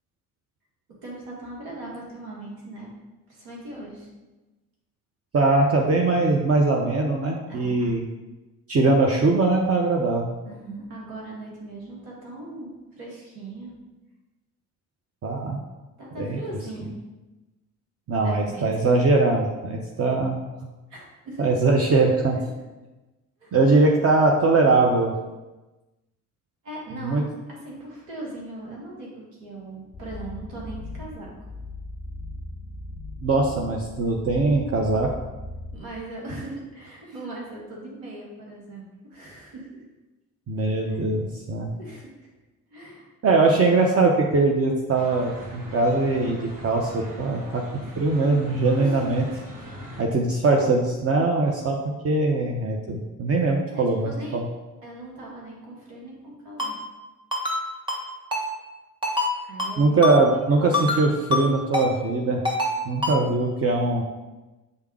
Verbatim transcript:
O tempo está tão agradável ultimamente, né? Principalmente hoje. Tá, tá bem mais, mais ameno, né? É. E tirando a chuva, né? Tá agradável. Aham. Agora à noite mesmo tá tão fresquinho. Tá Tá até bem friozinho. fresquinho. Não, aí está Depende. exagerando. Aí está, tá exagerando. Eu diria que tá tolerável. É, não, Muito. assim, por friozinho, eu não digo que eu, por exemplo, não tô nem de casaco. Nossa, mas tu tem casaco? Mas eu, mas eu tô de meia, por exemplo. Meu Deus do céu. É, eu achei engraçado que aquele dia tu estava em casa e de calça. Eu, Pô, tá com frio mesmo, genuinamente. Aí tu disfarçou, disse, não, é só porque. Aí tu, eu nem lembro o que tu É falou, tipo, mas tu nem, falou. eu não tava nem com frio nem com calor. Aí eu Nunca, botei. nunca sentiu frio na tua vida. Nunca viu o que é um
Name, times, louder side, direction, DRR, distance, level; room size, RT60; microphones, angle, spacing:
voice 1, 0.9-2.9 3.3-4.1 7.5-7.9 10.4-13.7 16.0-17.0 18.2-18.7 20.9-21.5 21.9-22.1 23.4-23.6 26.6-27.2 27.5-31.3 35.7-39.8 40.8-41.0 41.8-42.1 42.7-43.1 48.8-49.0 49.7-49.8 53.7-54.4 54.8-56.8 59.5-60.7, right 2 dB, 75° right, -3 dB, 1.9 m, -39 dB
voice 2, 5.3-8.0 8.7-10.3 15.2-15.6 16.2-16.4 18.1-20.4 21.4-22.4 23.5-25.1 27.0-27.2 33.2-35.1 40.5-41.7 43.2-47.6 48.0-49.2 50.0-51.8 52.0-54.5 59.8-62.4 62.8-64.0, right 3 dB, 30° right, 0 dB, 0.8 m, -21 dB
sound 1, 29.9-35.8, left 2 dB, 20° left, 1.3 m, -38 dB
sound 2, 44.9-50.0, equal, 50° right, 2.2 m, -41 dB
Ringtone, 56.6-56.7 57.3-57.6 57.9-58.0 58.3-58.4 59.0-59.3 59.6-59.7 60.0-60.2 60.7-61.0 61.3-61.4 61.7-61.9 62.4-62.7 63.0-63.2, left 2 dB, 10° right, 1.8 m, -24 dB
6.7 x 3.5 x 4.8 m, 1.1 s
hypercardioid pair, 50°, 44 cm